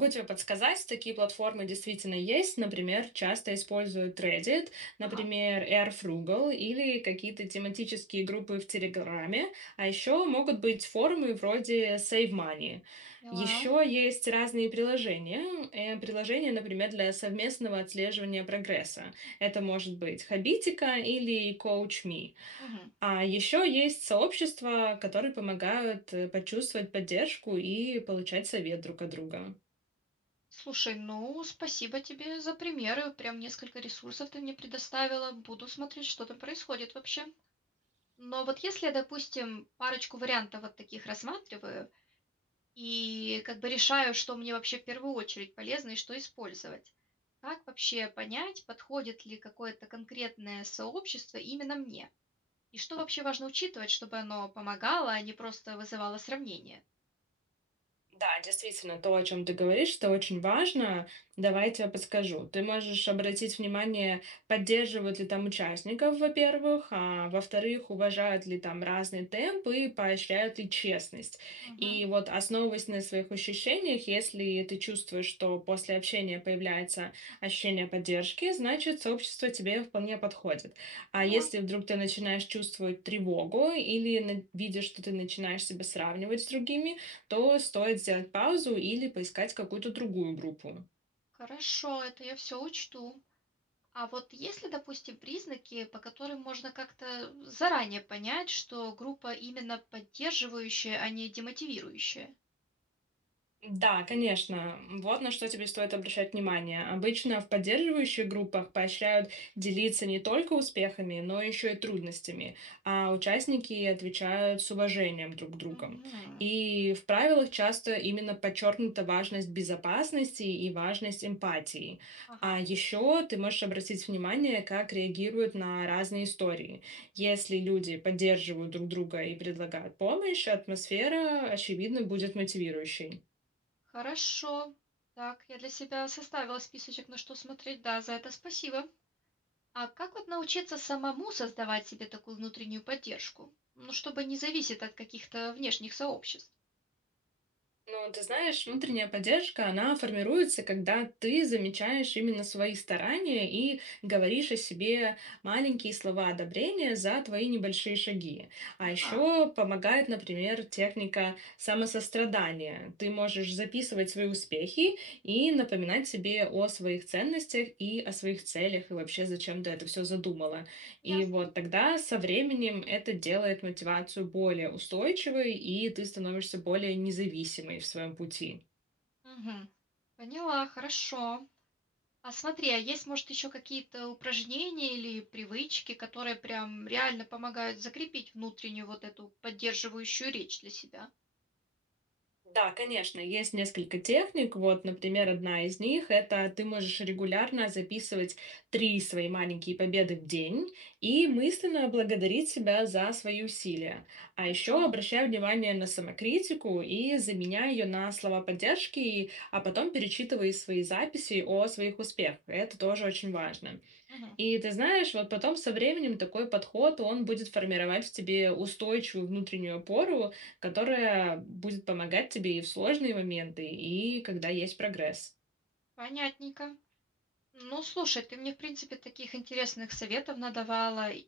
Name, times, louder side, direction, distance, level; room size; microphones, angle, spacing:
voice 1, 0.0-29.5 58.2-90.8 103.6-133.2 147.9-178.6 192.5-225.3, right 2 dB, 40° right, 0.6 m, -32 dB
voice 2, 13.2-13.7 22.6-22.9 30.5-37.3 38.2-41.9 42.8-46.8 47.4-52.1 52.7-56.8 71.6-72.0 81.2-81.5 91.4-93.2 93.9-95.9 96.2-102.3 115.7-116.5 122.3-122.5 133.9-134.7 135.2-138.9 139.7-146.5 158.8-159.2 171.0-171.5 179.2-179.7 180.2-181.4 182.2-191.1 204.5-204.9 214.1-214.4 226.0-226.8 227.5-231.2, equal, 5° left, 0.7 m, -38 dB
2.8 x 2.3 x 2.6 m
head